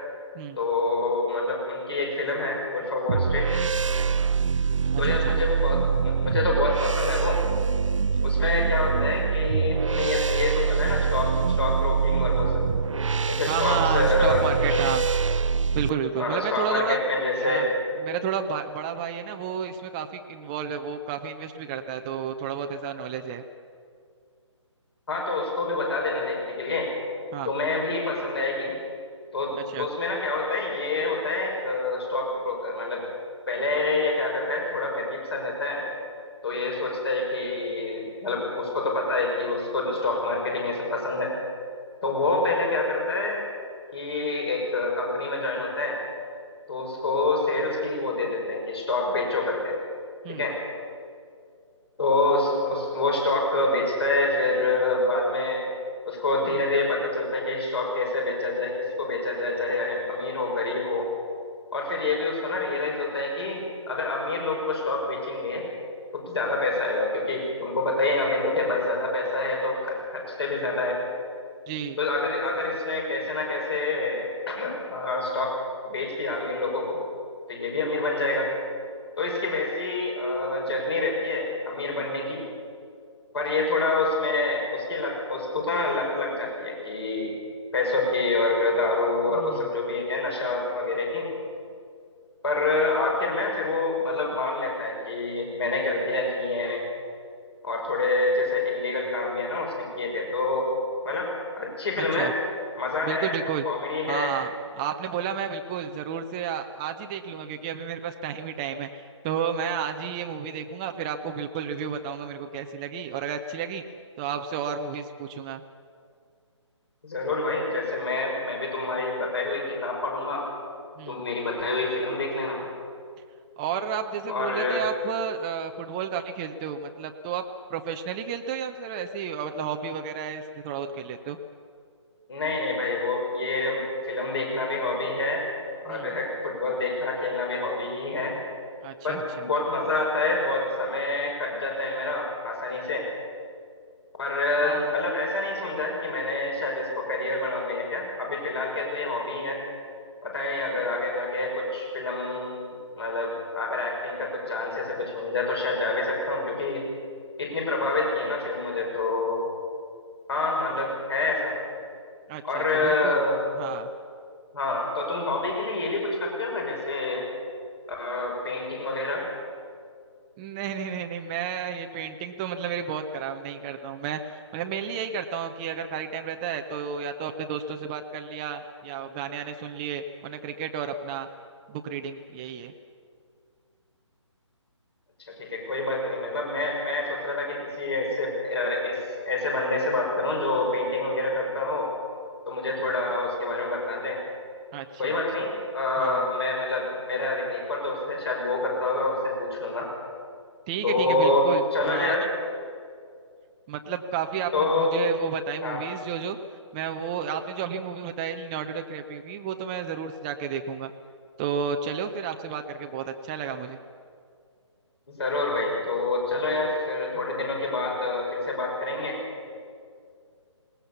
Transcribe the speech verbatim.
हम्म। तो मतलब उनकी एक फिल्म है वुल्फ ऑफ वॉल स्ट्रीट। तो अच्छा यार अच्छा। मुझे वो बहुत मुझे तो बहुत पसंद है वो। उसमें क्या होता है कि तुमने ये ये तो सुना है ना, स्टॉक स्टॉक ब्रोकिंग और वो सब, जैसे हाँ स्टॉक्स। हाँ स्टॉक मार्केट, हाँ बिल्कुल बिल्कुल। हाँ मतलब मैं स्टॉक थोड़ा थोड़ा, मार्केट में जैसे। हाँ मेरा थोड़ा भा, बड़ा भाई है ना, वो इसमें काफी इन्वॉल्व है, वो काफी इन्वेस्ट भी करता है, तो थोड़ा बहुत ऐसा नॉलेज है। हाँ तो उसको भी बता देना देखने के लिए, हाँ। तुम्हें भी पसंद आएगी। तो तो अच्छा। उसमें ना क्या होता है, ये होता है स्टॉक ब्रोकर। मतलब पहले ये क्या करता है, थोड़ा अजीब सा रहता है। तो ये सोचता है कि मतलब उसको तो पता है कि उसको स्टॉक मार्केटिंग ये सब पसंद है। तो वो पहले क्या करता है कि एक कंपनी में ज्वाइन होता है। तो उसको सेल्स की वो दे देते हैं कि स्टॉक बेचो करके। ठीक हम्म। है। तो उस, उस, वो स्टॉक बेचता है, फिर बाद में उसको धीरे धीरे पता चलता है कि स्टॉक कैसे बेचा जाए, किसको बेचा जाए, चाहे अमीर हो गरीब हो। और फिर ये भी उसको ना रियलाइज होता है कि अगर अमीर लोग को स्टॉक बेचेंगे तो ज्यादा पैसा आएगा, क्योंकि तुमको पता ही है अमीरों के पास ज्यादा पैसा है तो खर्च खर्चते भी ज्यादा है। जी। तो अगर अगर इसने कैसे ना कैसे स्टॉक बेच दिया अमीर लोगों को, तो ये भी अमीर बन जाएगा। तो इसकी वैसी जर्नी रहती है अमीर बनने की। पर ये थोड़ा उसमें उसकी लत, उसको ना लत लग जाती है कि पैसों की और दारू और वो सब हम्म। जो भी है नशा वगैरह की। पर आखिर में फिर वो मतलब मान लेता है कि मैंने गलतियां की हैं, और थोड़े जैसे इलीगल काम भी है ना उसने किए थे। तो मतलब अच्छी फिल्म है, अच्छा। मजा है, बिल्कुल बिल्कुल। कॉमेडी है। हाँ आपने बोला, मैं बिल्कुल जरूर से आ, आज ही देख लूंगा, क्योंकि अभी मेरे पास टाइम ही टाइम है। तो मैं आज ही ये मूवी देखूंगा, फिर आपको बिल्कुल रिव्यू बताऊंगा मेरे को कैसी लगी, और अगर अच्छी लगी तो आपसे और मूवीज पूछूंगा। जरूर भाई, जैसे मैं मैं भी तुम्हारी बताई हुई किताब पढ़ूंगा, हम्म। तुम मेरी बताई हुई फिल्म देख लेना। और आप जैसे बोल रहे थे, आप और अ, फुटबॉल काफी खेलते हो, मतलब तो आप प्रोफेशनली खेलते हो या फिर ऐसे ही अ, मतलब हॉबी वगैरह है इसलिए थोड़ा बहुत खेल लेते हो? नहीं नहीं भाई, वो ये फिल्म देखना भी हॉबी है, और हम्म। फुटबॉल देखना खेलना भी हॉबी ही है। अच्छा बस अच्छा। बहुत मजा आता है, बहुत समय कट जाता है मेरा आसानी से। पर हाँ मतलब ऐसा नहीं समझा कि मैंने शायद इसको करियर बना लिया है क्या, अभी फिलहाल के तो ये हॉबी है। पता नहीं अगर आगे जाके कुछ फिल्म, मतलब अगर एक्टिंग का कुछ चांस ऐसे कुछ मिल जाए तो शायद जा भी सकता हूँ, क्योंकि इतनी प्रभावित की ना फिल्म मुझे तो। हाँ मतलब है ऐसा। अच्छा और अच्छा, बिल्कुल। हाँ। हाँ तो तुम हॉबी के लिए ये भी कुछ करते हो ना, जैसे पेंटिंग वगैरह। नहीं नहीं नहीं नहीं, मैं ये पेंटिंग तो मतलब मेरी बहुत खराब, नहीं करता हूँ मैं। मतलब मेनली यही करता हूँ कि अगर खाली टाइम रहता है तो या तो अपने दोस्तों से बात कर लिया, या गाने आने सुन लिए, वरना क्रिकेट, और अपना बुक रीडिंग, यही है। अच्छा ठीक है, कोई बात नहीं। मतलब मैं मैं सोच रहा था कि किसी ऐसे अ, इस ऐसे बंदे से बात करूं जो पेंटिंग वगैरह करता हो, तो मुझे थोड़ा उसके बारे में बता दे। कोई अच्छा बात नहीं। अच्छा। हाँ अ, मैं मतलब मेरा एक और दोस्त है, शायद वो करता होगा, उससे पूछ लूंगा। ठीक है ठीक है, बिल्कुल। तो चलो हाँ यार। मतलब काफी तो आपने मुझे वो बताई मूवीज, हाँ जो जो मैं वो आपने जो अभी मूवी बताई लियोनार्डो डिकैप्रियो की, वो तो मैं जरूर से जाके देखूंगा। तो चलो, फिर आपसे बात करके बहुत अच्छा लगा मुझे। जरूर भाई, तो चलो यार फिर थोड़े दिनों के बाद अ, फिर से बात करेंगे।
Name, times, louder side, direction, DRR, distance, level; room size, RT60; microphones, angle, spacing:
voice 1, 0.6-3.5 5.0-7.4 8.2-12.7 13.3-14.9 16.2-17.7 25.1-26.9 27.4-28.8 29.3-33.0 33.5-35.8 36.4-41.3 42.0-43.4 43.9-46.0 46.7-49.7 50.3-50.6 52.0-55.6 56.0-61.1 61.7-65.7 66.1-71.0 72.0-75.6 75.8-77.0 77.5-78.5 79.2-82.4 83.3-87.3 87.7-91.3 92.4-96.8 97.6-100.7 101.0-102.3 102.8-103.3 103.6-104.3 117.0-120.4 121.1-122.6 124.3-124.8 132.3-135.5 135.8-138.4 139.0-143.1 144.2-149.6 150.2-156.8 157.4-159.4 160.3-161.6 162.4-163.3 164.5-167.3 168.0-169.3 185.4-189.0 189.2-191.9 192.5-194.2 195.0-199.9 200.8-201.5 201.7-202.3 204.5-204.9 205.6-205.8 215.1-219.2, left 2 dB, 55° left, 0 dB, 6.2 m, -27 dB
sound 1, 3.1-15.9, right 5 dB, 80° right, 0.4 m, -24 dB
voice 2, 4.9-5.4 13.5-15.1 15.7-17.0 17.4-23.4 27.3-27.5 29.7-29.9 50.2-50.5 71.7-72.0 89.3-89.7 102.0-102.3 103.0-103.7 104.1-113.8 114.2-115.6 121.0-121.2 123.6-127.4 127.7-131.4 135.9-136.1 138.8-139.5 144.6-144.9 162.3-163.2 163.6-163.9 170.4-181.3 181.7-182.7 194.7-195.2 196.0-196.3 200.7-202.1 203.7-206.4 206.7-210.9 211.4-213.8, right 7 dB, 15° right, 6 dB, 0.6 m, -32 dB
20.5 x 18.0 x 7.1 m, 2.3 s
figure-of-eight pair, 150°, 16 cm